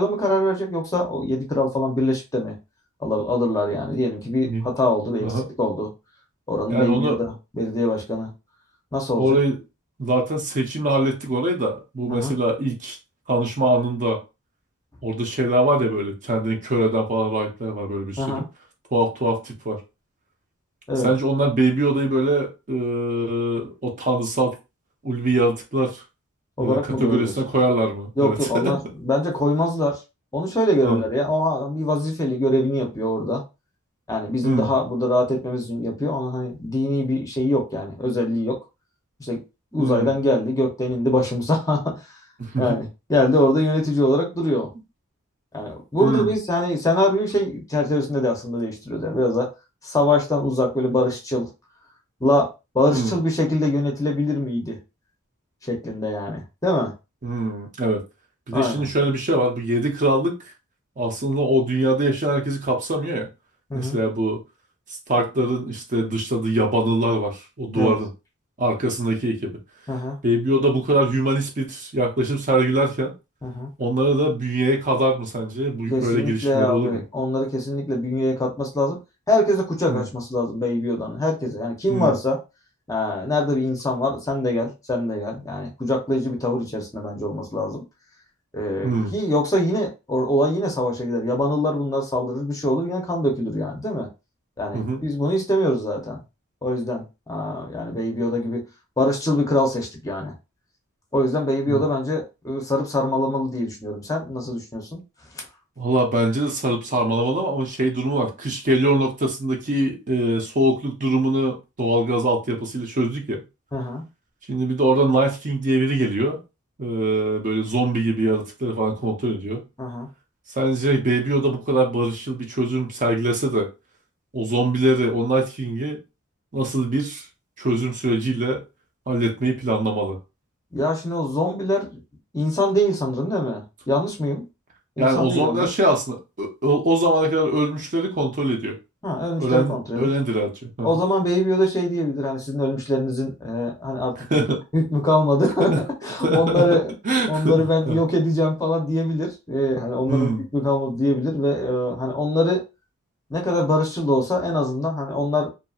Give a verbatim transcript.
mı karar verecek yoksa o yedi kral falan birleşip de mi al- alırlar yani? Diyelim ki bir Hı. hata oldu, bir Aha. eksiklik oldu. Oranın Yani beyliği ya onu da belediye başkanı. Nasıl olacak? orayı zaten seçimle hallettik orayı da. Bu Hı hı. mesela ilk tanışma anında orada şeyler var ya, böyle kendini kör eden falan rahipler var, böyle bir Hı sürü. hı. Tuhaf tuhaf tip var. Evet. Sence onlar Baby Yoda'yı böyle e, o tanrısal ulvi yaratıklar e, Olarak mı kategorisine görüyoruz? koyarlar mı? Yok yok, Evet. onlar bence koymazlar. Onu şöyle Ha. görürler ya. O bir vazifeli görevini yapıyor orada. Yani bizim Hı. daha burada rahat etmemiz için yapıyor. Onun hani dini bir şeyi yok yani. Özelliği yok. İşte Hı. uzaydan geldi, gökten indi başımıza. Yani geldi orada yönetici olarak duruyor. Yani burada Hı. biz yani senaryoyu şey çerçevesinde de aslında değiştiriyoruz. Yani biraz da savaştan uzak böyle barışçılla Hı. barışçıl bir şekilde yönetilebilir miydi şeklinde yani. Değil mi? Hmm, evet. Bir de şimdi Aynen. şöyle bir şey var. Bu yedi krallık aslında o dünyada yaşayan herkesi kapsamıyor ya. Hı hı. Mesela bu Stark'ların işte dışladığı yabanıllar var. O Evet. duvarın arkasındaki ekibi. Hı hı. Baby Yoda bu kadar hümanist bir yaklaşım sergilerken Hı hı. onlara da bünyeye kadar mı sence? Bu böyle Kesinlikle girişimleri olur abi. mu? Onları kesinlikle bünyeye katması lazım. Herkese kucak Hı, açması lazım Baby Yoda'nın. Herkese. Yani kim hı, varsa e, nerede bir insan var sen de gel. Sen de gel. Yani kucaklayıcı bir tavır içerisinde bence olması lazım. E, hı, ki yoksa yine o- olay yine savaşa gider. Yabanıllar bunlar saldırır, bir şey olur, yine kan dökülür yani, değil mi? hı, Yani hı. biz bunu istemiyoruz zaten. O yüzden aa, yani Baby Yoda gibi barışçıl bir kral seçtik yani. O yüzden Baby Yoda Hı. bence e, sarıp sarmalamalı diye düşünüyorum. Sen nasıl düşünüyorsun? Valla bence de sarıp sarmalamalı ama şey durumu var. Kış geliyor noktasındaki e, soğukluk durumunu doğalgaz altyapısıyla çözdük ya. Hı hı. Şimdi bir de orada Night King diye biri geliyor. Ee, böyle zombi gibi yaratıkları falan kontrol ediyor. Hı hı. Sence Baby Yoda bu kadar barışçıl bir çözüm sergilese de o zombileri, o Night King'i nasıl bir çözüm süreciyle halletmeyi planlamalı? Ya şimdi o zombiler insan değil sanırım, değil mi? Yanlış mıyım? Yani İnsan o değil zombiler onlar. şey aslında o, o zamana kadar ölmüşleri kontrol ediyor. Ha, ölmüşleri Ölen, kontrol ediyor. ölen diriltiyor. O Hı. zaman Baby Yoda şey diyebilir, hani sizin ölmüşlerinizin e, hani artık bir hükmü kalmadı. Onları onları ben yok edeceğim falan diyebilir. E, hani onların Hmm, hükmü kalmadı diyebilir ve e, hani onları ne kadar barışçıl da olsa en azından hani onlar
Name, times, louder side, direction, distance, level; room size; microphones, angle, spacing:
voice 1, 0.0-2.6 3.0-5.3 5.6-5.9 6.5-8.3 8.9-9.4 12.1-12.3 18.2-18.5 20.9-21.1 26.6-27.3 28.2-30.0 30.3-33.4 34.1-38.6 39.2-39.4 39.7-42.0 42.6-44.7 45.5-49.5 49.8-51.5 52.2-54.8 55.7-56.9 58.5-58.9 63.7-64.0 67.7-68.0 69.9-70.2 73.4-73.7 75.9-79.0 79.3-82.4 82.9-87.8 88.5-94.1 94.6-96.2 96.6-98.6 99.0-100.3 101.1-105.0 105.4-105.5 113.7-114.0 119.8-120.1 130.7-132.0 132.3-134.4 135.0-135.7 139.0-140.1 140.8-144.4 144.7-145.7 146.0-146.9 147.3-152.6 153.3-155.5, left 1 dB, 15° left, 0.6 m, -23 dB
voice 2, 6.7-7.2 9.2-9.6 10.0-13.0 13.3-14.2 15.0-18.4 18.9-19.8 21.0-24.6 25.0-26.0 26.6-28.7 30.8-31.0 34.4-34.7 39.8-40.1 42.4-42.8 46.0-46.3 52.9-53.1 57.2-58.0 58.5-60.4 61.0-63.3 63.7-64.4 65.1-68.1 68.6-69.5 70.2-73.1 73.8-77.0 79.9-80.1 81.9-82.1 88.8-89.1 94.7-95.0 101.7-101.8 105.8-113.4 114.5-116.4 116.8-119.6 120.6-123.7 124.3-126.0 126.5-127.3 127.6-128.6 129.1-130.2 135.0-138.8 139.4-140.5 140.8-140.9 144.3-144.6 145.6-145.8 146.2-146.7 147.0-148.0 150.1-150.4, right 1 dB, 35° right, 0.6 m, -22 dB
2.7 x 2.7 x 2.3 m
head